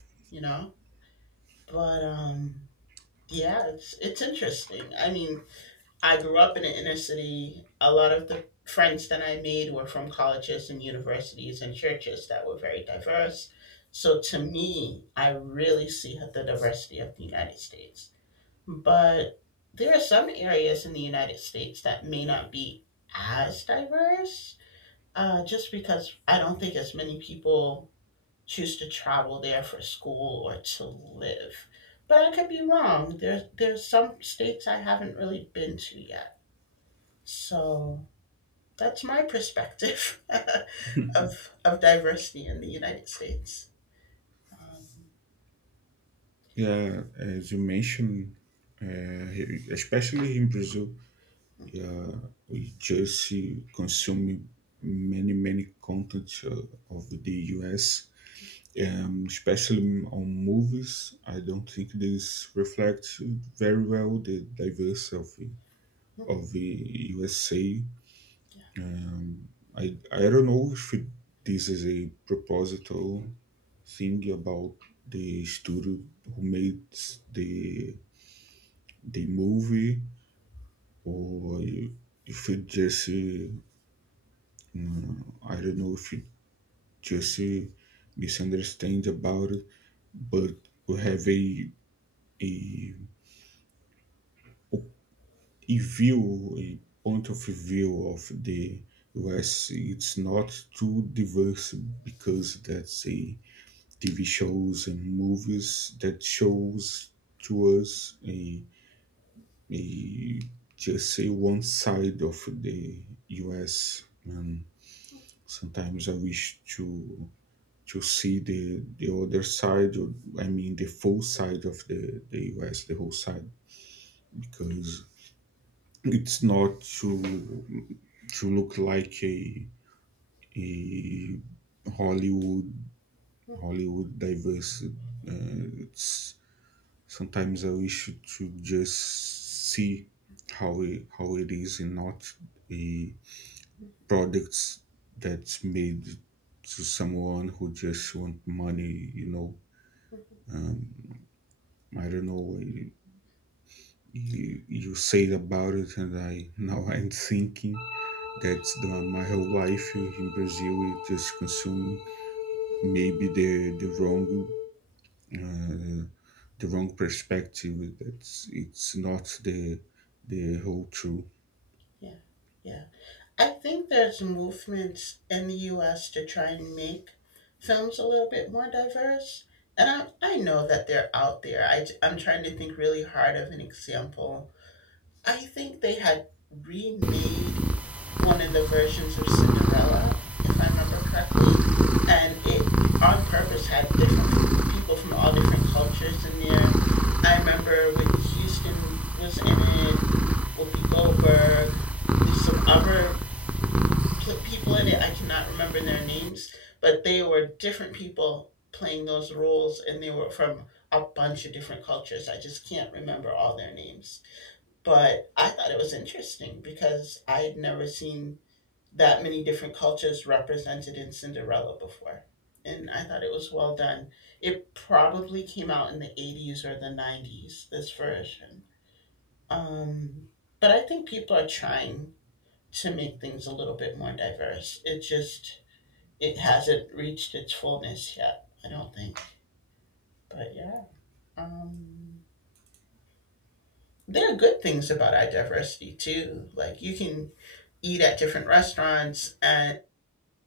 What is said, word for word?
you know. But um, yeah, it's it's interesting. I mean, I grew up in an inner city. A lot of the friends that I made were from colleges and universities and churches that were very diverse. So to me, I really see the diversity of the United States. But there are some areas in the United States that may not be as diverse, uh, just because I don't think as many people choose to travel there for school or to live. But I could be wrong. There's there's some states I haven't really been to yet. So that's my perspective of of diversity in the United States. Um, Yeah, as you mentioned, uh, here- especially in Brazil, yeah, we just see consuming many many content uh, of the U S, um, especially on movies. I don't think this reflects very well the diversity of the, of the U S A. yeah. Um, I I don't know if it, this is a proposital thing about the studio who made the the movie, or if it just uh, I don't know if it just uh, misunderstand about it, but we have a a, a view, a point of view of the U S. It's not too diverse because that's a T V shows and movies that shows to us a, a just say one side of the U S. And sometimes I wish to to see the the other side, or I mean the full side of the the U S, the whole side, because it's not to to look like a a Hollywood Hollywood diverse. Uh, it's sometimes I wish to just see how it, how it is, and not a products that's made to someone who just want money. You know, I don't know. You, you, you say about it, and I now I'm thinking that's the, my whole life in Brazil. It just consuming maybe the the wrong uh, the wrong perspective. That's it's not the the whole truth. Yeah, yeah. I think there's movements in the U S to try and make films a little bit more diverse. And I, I know that they're out there. I, I'm trying to think really hard of an example. I think they had remade one of the versions of Cinderella, if I remember correctly, and it on purpose had different people from all different cultures in there. I remember when Houston was in it, Whoopi Goldberg, there's some other pl- people in it. I cannot remember their names, but they were different people playing those roles, and they were from a bunch of different cultures. I just can't remember all their names. But I thought it was interesting because I had never seen that many different cultures represented in Cinderella before. And I thought it was well done. It probably came out in the eighties or the nineties, this version. Um, but I think people are trying to make things a little bit more diverse. It just, it hasn't reached its fullness yet, I don't think. But yeah. Um, there are good things about our diversity too. Like you can eat at different restaurants and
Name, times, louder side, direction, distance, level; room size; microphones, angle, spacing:
voice 1, 0.3-0.7 1.7-2.6 3.3-5.7 6.0-8.4 8.7-18.1 18.7-19.3 19.7-22.7 23.1-24.5 25.1-27.8 28.5-31.6 32.1-36.2 37.3-38.0 38.8-41.3 41.6-43.6 44.6-45.0 51.6-51.7 66.2-66.3 133.5-133.6 143.8-143.9 150.1-150.2 172.0-172.2 172.6-177.0 177.6-179.4 179.8-184.7 185.2-186.2 186.5-187.6 188.2-190.2 190.4-191.6 192.1-192.6 193.0-200.0 200.6-201.8 202.2-203.2 204.2-208.4 208.7-210.6 210.9-214.5 214.8-218.3 218.9-222.2 222.6-224.0 224.4-228.6 229.5-230.2 230.6-232.1 232.7-235.6 236.2-238.3 238.6-239.1 240.3-240.9 241.4-242.2 244.1-249.7, left 2 dB, 55° left, 3.9 m, -27 dB
voice 2, 46.6-48.3 48.8-51.0 51.7-54.5 54.8-65.6 66.3-68.2 68.8-69.5 69.7-71.1 71.5-73.3 73.9-74.7 75.1-78.0 78.3-78.4 79.0-80.1 81.0-81.9 82.3-83.6 84.7-86.2 87.0-87.7 88.2-89.6 90.1-90.6 90.9-91.7 92.4-93.1 94.7-94.9 95.7-96.8 97.0-98.8 99.1-103.6 104.0-107.1 107.4-108.7 109.7-110.5 110.8-113.0 113.3-115.1 115.5-117.3 117.9-125.3 126.0-129.7 130.5-131.4 131.8-132.9 133.6-136.3 137.1-140.1 140.5-142.3 142.7-144.8 145.2-146.2 146.6-149.6 150.5-151.2 151.9-152.9 153.7-153.9 154.1-162.3 162.8-164.5 165.3-166.1 166.6-169.8 170.3-171.3 239.1-239.3, right 3 dB, 45° right, 0.8 m, -30 dB
sound 1, 157.7-164.7, left 9 dB, 25° left, 3.4 m, -35 dB
sound 2, 187.0-206.3, right 1 dB, 5° right, 0.7 m, -24 dB
8.6 x 6.1 x 3.0 m
head